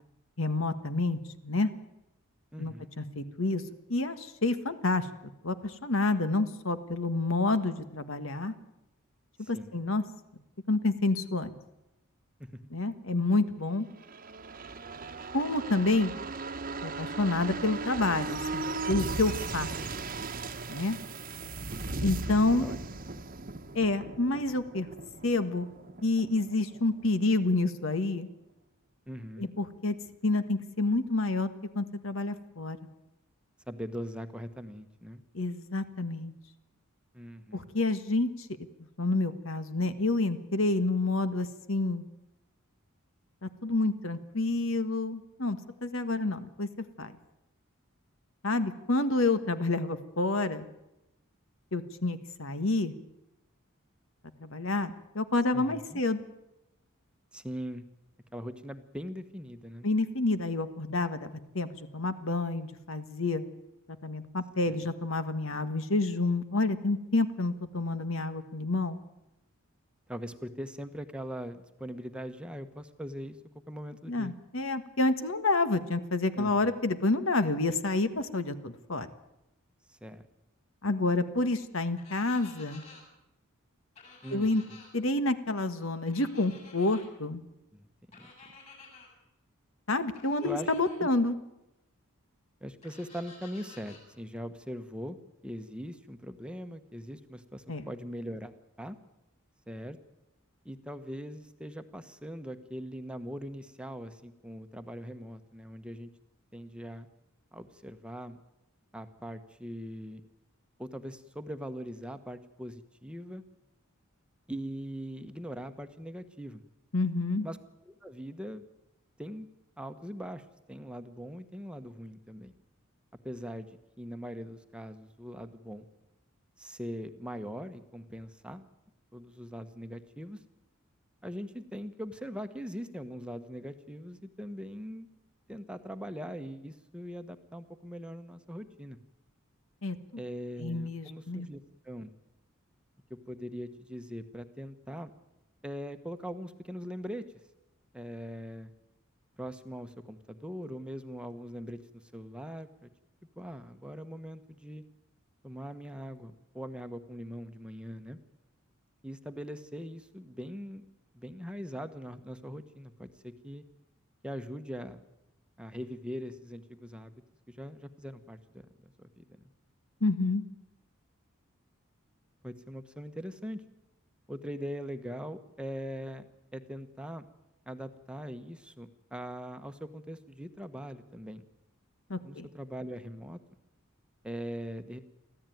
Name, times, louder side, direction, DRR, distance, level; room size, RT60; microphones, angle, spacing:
voice 1, 0.4-1.7 2.6-3.6 3.9-5.1 5.4-8.5 9.5-10.0 10.7-11.5 12.7-13.9 15.3-16.1 16.8-19.7 20.7-21.0 22.0-22.7 23.7-24.9 25.2-25.7 26.0-28.3 29.4-30.0 30.2-31.5 31.7-32.8 35.3-36.3 37.5-38.5 39.0-42.0 43.4-46.7 47.0-47.1 48.4-50.7 51.7-52.9 54.4-56.2 59.8-63.4 64.0-69.0 74.1-79.1 80.8-82.8 84.3-84.6 84.9-87.4 89.9-91.3 97.7-97.9 116.9-117.5 139.8-140.0 140.6-141.5 170.0-170.4 182.1-182.5, left 2 dB, 70° left, 11 dB, 1.6 m, -29 dB
voice 2, 2.5-2.9 9.4-9.8 12.4-12.7 19.8-19.9 22.3-22.8 29.1-29.5 33.7-35.2 37.1-37.7 55.5-56.0 57.3-57.8 58.3-59.9 64.7-64.8 70.1-73.4 73.7-74.3 76.4-76.7 79.9-80.3 84.2-84.8 87.7-87.8 88.2-88.3 90.4-90.7 91.0-91.1 92.6-95.2 95.4-98.5 98.8-99.0 99.7-100.0 100.6-106.1 106.5-107.1 107.5-108.4 108.9-110.2 110.8-113.4 114.5-116.6 117.4-117.6 117.8-118.6 119.2-119.5 119.8-122.5 123.2-125.8 126.6-128.7 129.1-130.4 131.2-135.1 135.5-139.0 140.2-141.6 141.8-142.1 143.1-145.1 145.6-147.2 147.9-148.7 149.4-151.8 152.1-152.9 153.4-154.8 155.4-158.2 159.0-160.8 161.1-163.6 164.2-165.0 165.6-167.1 167.5-169.4 172.4-173.6 174.3-177.3 177.7-181.4 182.2-183.4 184.2-185.0, equal, 5° right, 8 dB, 1.2 m, -41 dB
sound 1, 13.9-27.4 27.7-27.8, right 3 dB, 40° right, 1.2 m, -38 dB
sound 2, 82.0-83.0 84.0-84.9 86.1-87.0 88.1-89.1 90.1-91.0 92.8-94.0, left 4 dB, 35° left, 7.6 m, -52 dB
24.5 x 15.0 x 9.3 m, 0.91 s
head